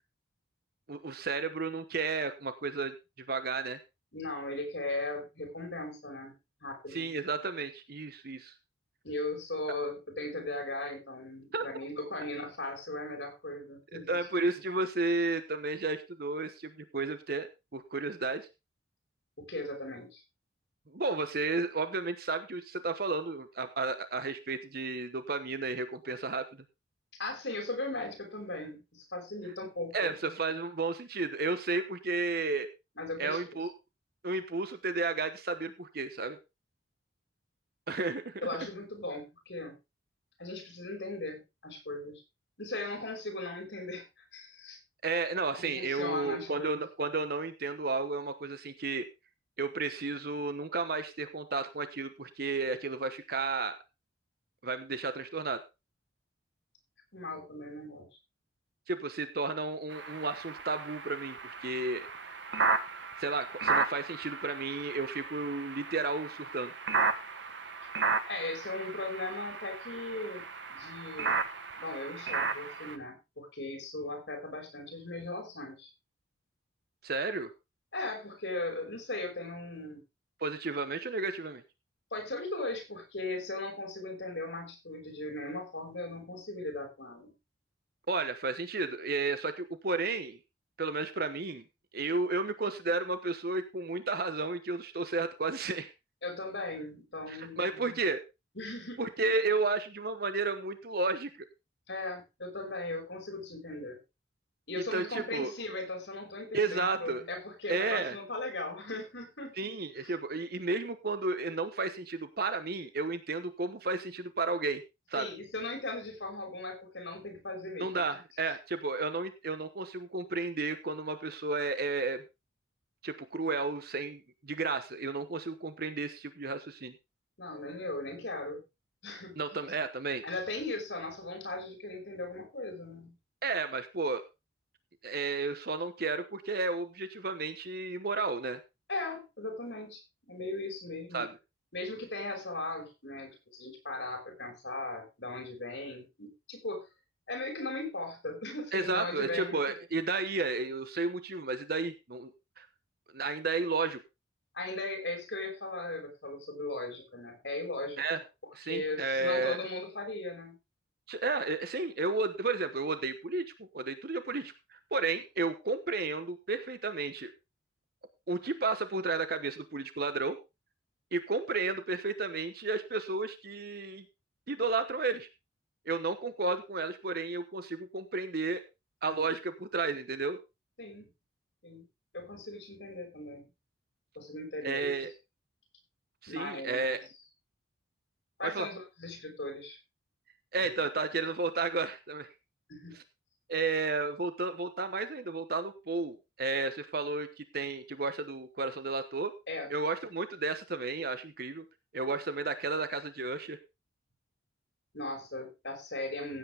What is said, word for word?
O, o cérebro não quer uma coisa devagar, né? Não, ele quer recompensa, né? Rápido. Sim, exatamente. Isso, isso. E eu sou, eu tenho T D A H, então pra mim dopamina fácil é a melhor coisa. Então é por isso que você também já estudou esse tipo de coisa, até por curiosidade. O que exatamente? Bom, você obviamente sabe que você está falando a, a, a respeito de dopamina e recompensa rápida. Ah, sim, eu sou biomédica também. Isso facilita um pouco. É, você faz um bom sentido. Eu sei porque Mas eu é um impulso, um impulso T D A H de saber por quê, sabe? Eu acho muito bom, porque a gente precisa entender as coisas. Não sei, eu não consigo não entender. É, não, assim, eu quando, eu quando eu não entendo algo, é uma coisa assim que eu preciso nunca mais ter contato com aquilo, porque aquilo vai ficar, vai me deixar transtornado. Mal também, não gosto. Tipo, se torna um, um assunto tabu pra mim, porque, sei lá, se não faz sentido pra mim, eu fico literal surtando. É, esse é um problema até que de... Bom, eu enxergo assim, né? Porque isso afeta bastante as minhas relações. Sério? É, porque, não sei, eu tenho um... Positivamente ou negativamente? Pode ser os dois, porque se eu não consigo entender uma atitude de nenhuma forma, eu não consigo lidar com ela. Olha, faz sentido. É, só que o porém, pelo menos pra mim, eu, eu me considero uma pessoa com muita razão e que eu estou certo quase sempre. Eu também, então... Mas por quê? Porque eu acho de uma maneira muito lógica. É, eu também, eu consigo te entender. E eu então, sou muito tipo, compreensiva, então se eu não tô entendendo, exato. É porque é, o negócio não tá legal. Sim, tipo, e, e mesmo quando não faz sentido para mim, eu entendo como faz sentido para alguém, sabe? Sim, e se eu não entendo de forma alguma é porque não tem que fazer mesmo. Não dá, é, tipo, eu não, eu não consigo compreender quando uma pessoa é, é tipo, cruel, sem, de graça. Eu não consigo compreender esse tipo de raciocínio. Não, nem eu, nem quero. Não, tam, é, também. Ainda tem isso, a nossa vontade de querer entender alguma coisa, né? É, mas, pô... É, eu só não quero porque é objetivamente imoral, né? É, exatamente. É meio isso mesmo. Sabe? Mesmo que tenha, sei lá, né, tipo, se a gente parar pra pensar de onde vem, tipo, é meio que não me importa. Exato, é tipo, e daí? Eu sei o motivo, mas e daí? Não, ainda é ilógico. Ainda é, é isso que eu ia falar, você falou sobre lógica, né? É ilógico. É, sim. Senão é... todo mundo faria, né? É, sim, eu, por exemplo, eu odeio político, odeio tudo que é político. Porém, eu compreendo perfeitamente o que passa por trás da cabeça do político ladrão e compreendo perfeitamente as pessoas que idolatram eles. Eu não concordo com elas, porém eu consigo compreender a lógica por trás, entendeu? Sim, sim. Eu consigo te entender também. Consigo entender é... isso. Sim, Mas... é... Quais são os outros escritores? É, então, eu tava querendo voltar agora também. É, voltar, voltar mais ainda, voltar no Poe. É, você falou que, tem, que gosta do Coração Delator. É. Eu gosto muito dessa também, acho incrível. Eu gosto também da Queda da Casa de Usher. Nossa, a série é muito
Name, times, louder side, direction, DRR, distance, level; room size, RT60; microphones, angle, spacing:
voice 1, 0.9-3.0 3.3-3.8 6.9-8.5 11.5-11.7 14.1-17.5 17.7-18.5 20.9-26.5 29.9-32.7 33.2-33.7 34.2-36.4 37.9-38.4 45.0-49.1 49.6-53.8 54.6-55.6 58.9-62.1 63.2-66.7 77.0-77.5 80.4-81.6 88.1-90.4 90.8-91.6 91.9-95.9 97.3-98.2 99.0-101.5 104.9-105.5 106.5-107.2 107.7-108.2 109.6-114.8 115.1-115.3 117.8-122.2 123.0-126.9 129.4-130.2 133.4-134.2 135.0-138.6 141.1-141.3 148.7-152.3 152.6-152.7 153.1-154.0 158.0-158.2 158.5-159.6 161.1-167.3 168.3-170.4 171.1-174.0 174.5-175.3 175.9-178.6 179.0-180.4 184.6-185.1 186.2-187.0 188.4-188.7 190.5-192.3 193.5-199.3 199.7-201.6 201.9-203.6, right 3 dB, 55° right, 10 dB, 1.1 m, -32 dB
voice 2, 4.1-6.3 6.6-7.0 9.0-14.2 19.4-20.2 27.2-30.1 33.0-33.4 38.4-39.8 40.4-42.2 42.6-44.0 44.3-44.8 45.5-46.8 57.1-58.1 68.3-71.4 71.8-75.9 77.9-80.0 82.1-87.3 96.2-97.6 98.6-99.0 101.9-104.0 104.7-109.6 110.0-110.1 115.1-118.0 127.4-128.6 129.0-129.4 130.2-133.1 138.9-140.0 140.3-141.2 141.7-146.8 147.3-149.6 154.5-158.0 158.6-160.6 179.0-179.3 180.8-181.1 181.6-181.8 182.1-183.4 184.2-184.9 186.3-186.9 188.4-189.8 190.6-190.9 192.7-192.9 199.5-199.7 204.9-206.4, left 2 dB, 75° left, 3 dB, 6.0 m, -38 dB
sound 1, 59.9-73.0, right 4 dB, 80° right, 1.4 m, -34 dB
15.5 x 8.6 x 3.6 m, 0.26 s
head